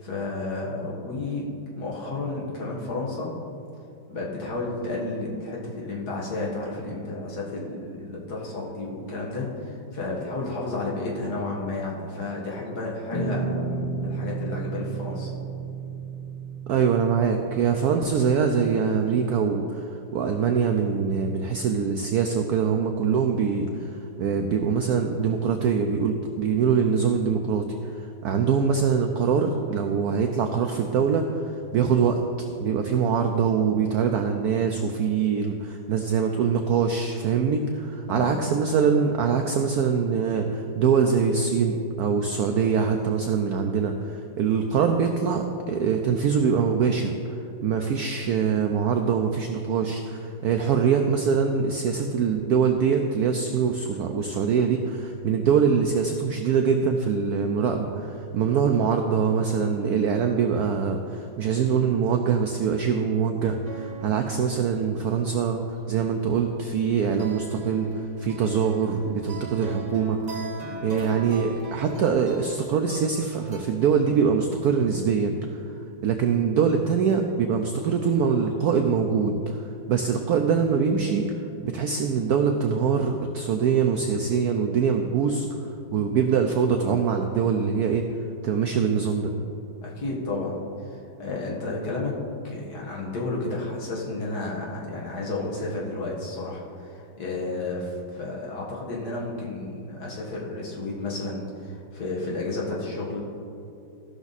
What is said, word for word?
ف ومؤخرا كمان فرنسا بقت بتحاول تقلل حتة الانبعاثات، عارف الانبعاثات اللي بتحصل دي والكلام ده، فبتحاول تحافظ على بيئتها نوعا ما يعني. فدي حاجة حاجة من الحاجات اللي عجباني في فرنسا. ايوه انا معاك، هي فرنسا زيها زي امريكا و... والمانيا من من حيث السياسه وكده، هم كلهم بي... بيبقوا مثلا ديمقراطيه، بيقول بيميلوا للنظام الديمقراطي. عندهم مثلا القرار لو هيطلع قرار في الدوله بياخد وقت، بيبقى فيه معارضه وبيتعرض على الناس وفي ناس زي ما تقول نقاش، فاهمني؟ على عكس مثلا على عكس مثلا دول زي الصين او السعوديه حتى مثلا من عندنا، القرار بيطلع آه، تنفيذه بيبقى مباشر، مفيش آه، معارضة ومفيش نقاش. آه، الحريات مثلا، السياسات الدول ديت اللي هي الصين والسع- والسعودية دي من الدول اللي سياستهم شديدة جدا في المراقبة. ممنوع المعارضة مثلا، الإعلام بيبقى مش عايزين نقول إنه موجه بس بيبقى شبه موجه. على عكس مثلا فرنسا زي ما انت قلت، في إعلام مستقل، في تظاهر بتنتقد الحكومة. يعني حتى الاستقرار السياسي في في الدول دي بيبقى مستقر نسبيا، لكن الدول التانية بيبقى مستقر طول ما القائد موجود. بس القائد ده لما بيمشي بتحس ان الدولة بتنهار اقتصاديا وسياسيا والدنيا بتبوظ، وبيبدأ الفوضى تعم على الدول اللي هي ايه تبقى ماشية بالنظام ده. أكيد طبعا. آه، أنت كلامك يعني عن الدول وكده حسسني إن أنا يعني عايز أقوم أسافر دلوقتي الصراحة. آه، فأعتقد إن أنا ممكن أسافر السويد مثلا في, في الأجازة بتاعت الشغل.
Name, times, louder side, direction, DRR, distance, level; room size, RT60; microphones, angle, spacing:
voice 1, 0.0-1.5 1.7-3.3 4.1-15.3 38.1-38.4 88.7-88.9 89.8-92.1 92.4-103.2, left 2 dB, 50° left, -4 dB, 2.1 m, -32 dB
sound 1, 13.1-18.1, right 4 dB, 20° left, 1.3 m, -32 dB
voice 2, 16.7-65.6 65.9-70.4 70.8-75.3 76.0-81.3 81.6-85.5 85.9-88.1 88.4-89.3, right 6 dB, 85° right, 5 dB, 0.8 m, -23 dB
sound 2, 63.7-73.6, right 3 dB, 55° right, 0.4 m, -40 dB
14.5 x 5.9 x 4.1 m, 2.6 s
omnidirectional pair, 2.2 m